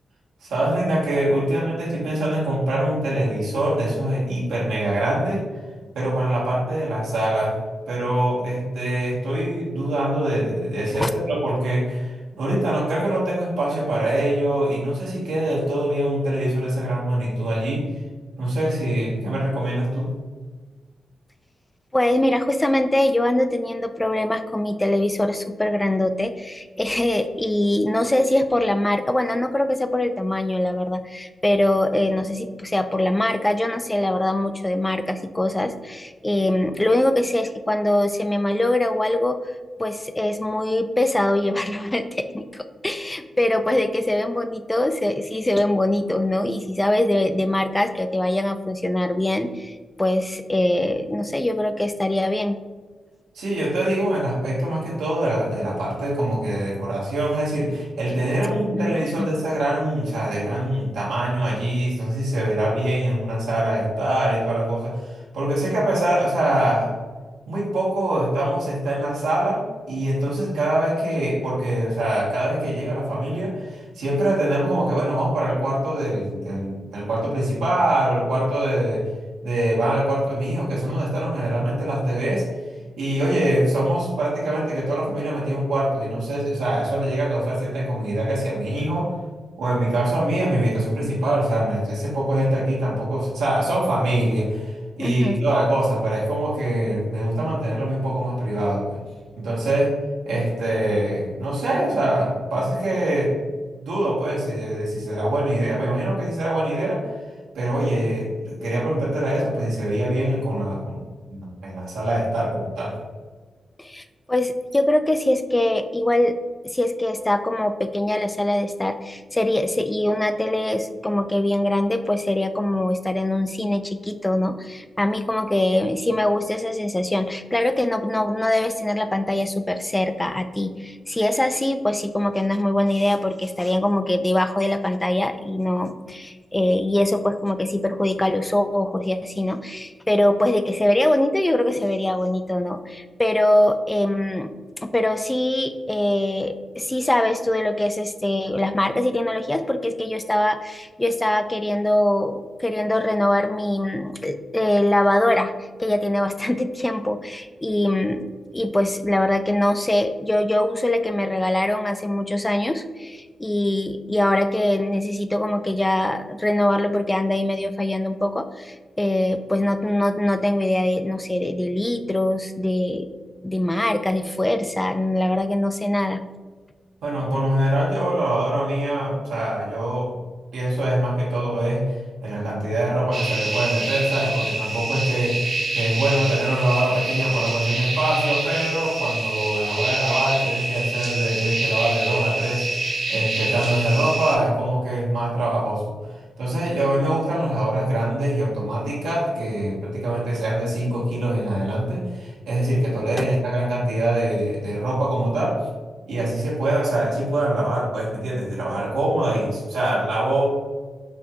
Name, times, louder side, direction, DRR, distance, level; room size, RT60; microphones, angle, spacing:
voice 1, 0.4-5.4 5.9-7.6 7.9-17.9 18.4-20.1 53.3-66.9 67.5-79.0 79.4-82.4 82.9-89.1 89.6-99.0 99.4-99.9 100.2-103.3 103.8-107.0 107.5-111.0 111.3-112.9 177.0-180.1 180.5-205.6 206.0-210.5, right 1 dB, 90° right, -5 dB, 1.1 m, -24 dB
voice 2, 21.9-39.4 39.8-52.6 58.7-59.3 95.0-95.4 113.8-116.4 116.6-144.5 144.8-158.3 158.5-173.1 173.4-176.2 203.2-203.3, left 1 dB, 20° left, 9 dB, 0.3 m, -23 dB
sound 1, 183.1-194.4, right 2 dB, 60° right, 0.7 m, -26 dB
5.1 x 2.3 x 2.9 m, 1.4 s
supercardioid pair, 50°, 0 cm